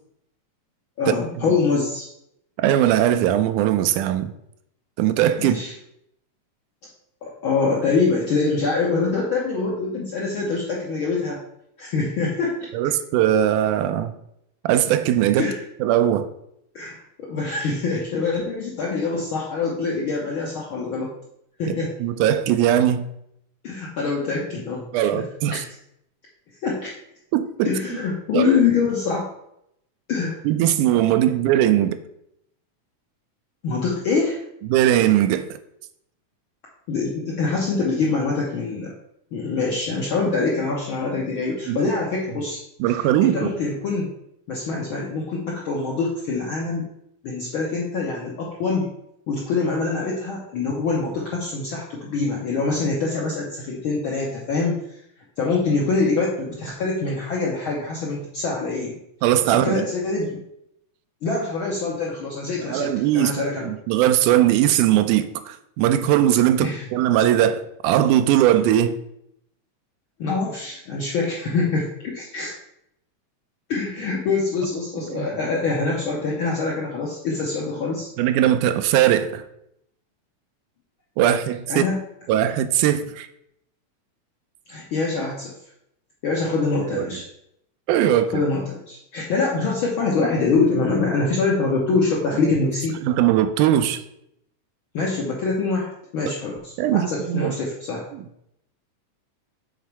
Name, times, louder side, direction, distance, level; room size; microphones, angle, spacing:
voice 1, 1.0-2.1 5.4-5.7 7.2-11.4 11.8-12.5 15.4-15.6 16.7-21.1 21.6-21.9 23.6-24.8 25.1-25.2 25.5-25.6 26.6-26.9 27.6-29.3 30.1-30.4 33.6-34.4 36.9-38.9 39.3-42.6 42.9-44.1 44.5-46.8 47.2-48.9 49.3-54.8 55.4-58.9 59.5-60.4 61.2-63.7 66.6-66.8 70.2-72.6 73.7-78.1 81.7-82.0 84.7-85.5 86.2-87.2 88.3-93.0 94.9-98.0, left 4 dB, 70° left, 1.2 m, -24 dB
voice 2, 2.6-4.3 5.0-5.6 12.7-14.1 14.6-15.5 15.8-16.3 21.7-23.1 24.9-25.6 27.3-27.7 28.3-28.6 30.5-32.0 34.7-35.5 41.7-41.8 42.8-43.5 59.2-59.9 62.7-63.3 63.6-69.0 75.1-75.3 78.2-79.4 81.2-81.8 82.3-83.3 86.9-87.2 87.9-88.4 93.0-94.0 96.8-97.5 98.1-98.2, right 11 dB, 85° right, 2.1 m, -20 dB
6.5 x 4.1 x 4.6 m
omnidirectional pair, 3.6 m